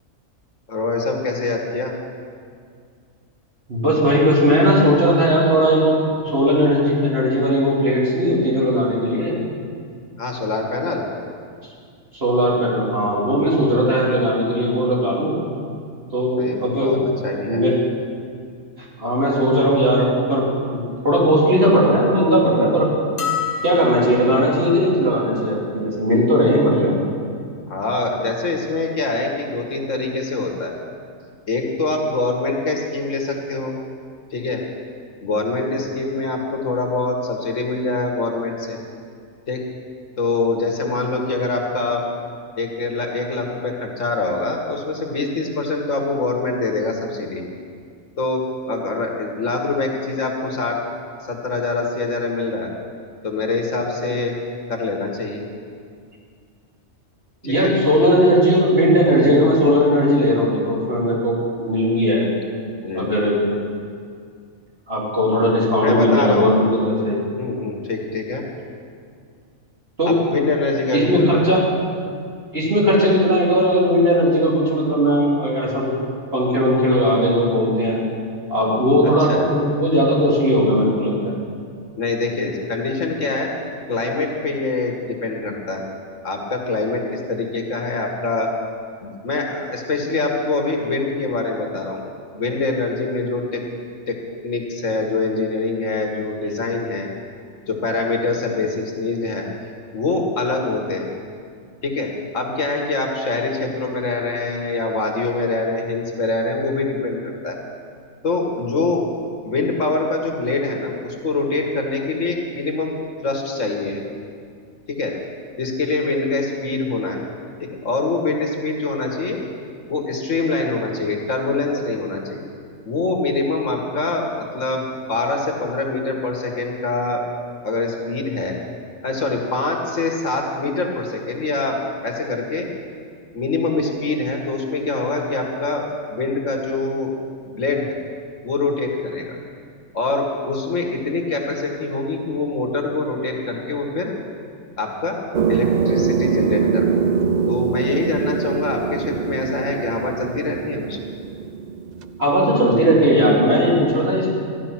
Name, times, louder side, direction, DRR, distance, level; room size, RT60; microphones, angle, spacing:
voice 1, 0.7-1.9 10.2-11.0 16.4-17.6 27.7-30.7 31.5-33.7 34.3-34.6 35.2-38.8 39.5-39.6 40.2-42.0 42.6-47.4 48.2-50.8 51.3-52.7 53.2-54.4 54.7-55.4 57.4-57.7 62.8-63.2 65.8-66.5 67.4-68.4 70.1-71.4 79.0-79.5 82.0-83.5 83.9-85.8 86.2-88.5 89.0-92.0 92.3-93.6 94.1-94.2 94.4-97.1 97.7-99.5 99.9-101.1 101.8-107.6 108.2-109.0 109.4-114.0 114.9-115.2 115.6-117.3 117.6-119.4 119.9-122.4 122.8-127.2 127.6-128.6 129.0-132.7 133.3-137.1 137.5-138.0 138.4-139.4 139.9-144.1 144.8-145.2 145.5-146.9 147.5-151.0, left 3 dB, 65° left, 1 dB, 2.0 m, -24 dB
voice 2, 3.7-6.0 6.3-9.3 12.1-15.4 16.1-17.0 17.4-17.8 18.8-22.9 23.6-26.9 57.4-62.3 63.0-63.4 64.9-67.2 70.0-70.1 70.9-71.6 72.5-75.9 76.3-78.0 78.5-81.2 152.2-154.3, equal, 45° right, -6 dB, 3.6 m, -18 dB
sound 1, 23.2-24.5, left 7 dB, 40° left, 1.3 m, -27 dB
sound 2, 145.3-152.5, right 6 dB, 70° right, 0.4 m, -22 dB
14.5 x 11.0 x 5.9 m, 2.2 s
omnidirectional pair, 1.4 m